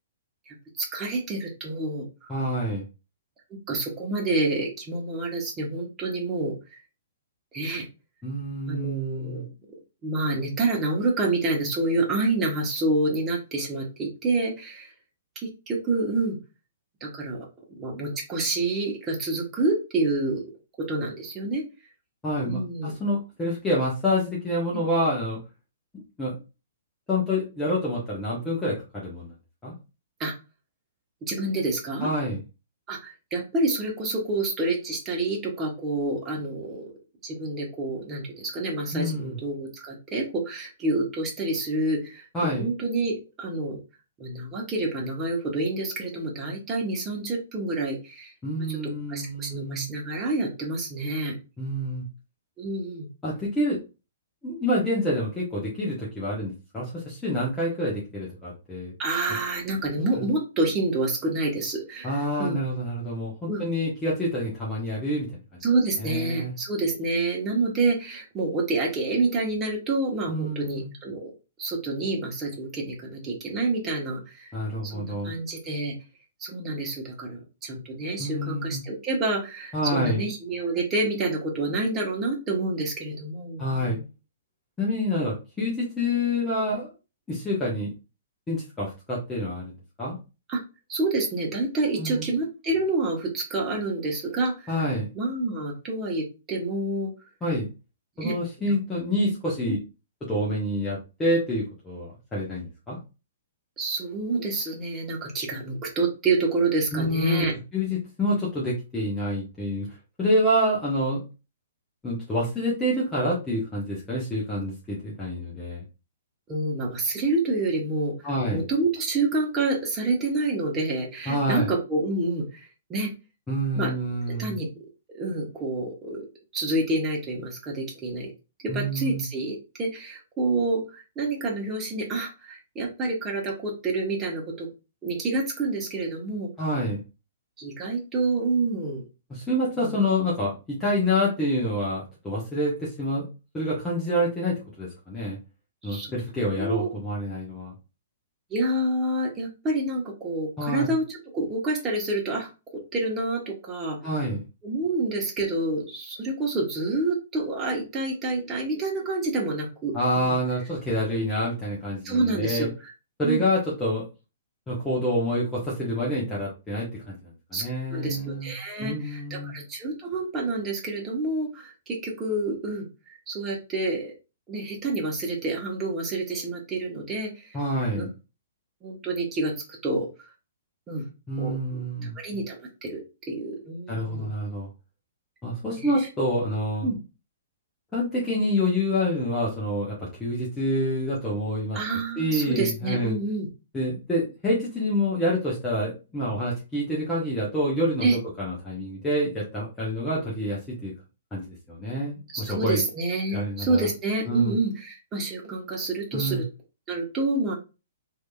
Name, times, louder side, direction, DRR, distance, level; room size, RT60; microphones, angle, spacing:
voice 1, 0.5-2.3 3.5-6.8 7.5-7.8 8.7-9.5 10.0-14.9 15.3-16.4 17.0-17.4 17.8-20.4 20.8-21.6 22.4-22.9 30.2-30.3 31.2-32.1 32.9-36.9 37.2-43.8 44.2-48.3 48.6-48.8 49.1-51.3 52.6-53.1 59.0-62.6 63.5-63.6 65.6-71.3 71.6-74.5 74.8-75.9 76.4-84.1 90.5-90.6 90.9-94.7 95.1-97.1 98.2-98.3 98.7-98.8 103.8-107.5 116.5-123.1 123.7-123.9 124.3-124.7 125.2-126.3 126.5-128.3 128.6-134.7 135.0-136.5 137.6-139.0 139.8-140.0 145.8-146.1 146.5-146.9 148.5-154.0 154.6-160.4 162.0-162.9 163.2-163.4 167.5-167.6 167.9-174.1 174.5-177.6 178.0-178.1 178.8-180.1 180.9-181.1 181.4-181.8 182.1-184.3 185.8-186.1 186.8-187.0 191.7-193.5 198.0-198.2 202.3-206.4 206.9-207.5, right 2 dB, 20° right, -2 dB, 1.3 m, -28 dB
voice 2, 2.3-2.8 8.2-9.4 22.2-25.4 26.2-26.4 27.1-29.3 29.6-29.8 32.0-32.4 38.9-39.4 42.3-42.7 48.4-49.9 51.6-52.1 53.2-53.8 54.4-58.9 60.2-60.3 62.0-65.6 66.0-66.5 70.3-70.9 74.5-75.3 78.2-78.8 79.7-80.2 83.6-84.0 84.8-86.9 87.3-87.9 88.5-90.2 92.0-92.3 94.7-95.1 97.4-97.7 98.2-99.8 100.2-103.0 106.9-107.5 107.7-109.9 110.2-111.3 112.0-115.8 118.2-118.6 121.3-121.7 123.5-124.6 128.7-129.2 136.6-137.0 139.3-143.3 143.5-145.4 145.8-147.7 150.6-150.9 154.0-154.4 159.9-162.7 163.2-164.0 164.7-168.5 168.8-169.6 177.5-178.1 181.3-182.1 183.9-184.7 185.4-186.9 187.9-191.8 192.2-193.2 193.7-200.9 201.3-202.8 203.3-203.9 204.3-204.5 206.1-206.4, equal, 10° left, -7 dB, 1.1 m, -27 dB
3.1 x 2.8 x 2.3 m, 0.30 s
figure-of-eight pair, 115°, 0 cm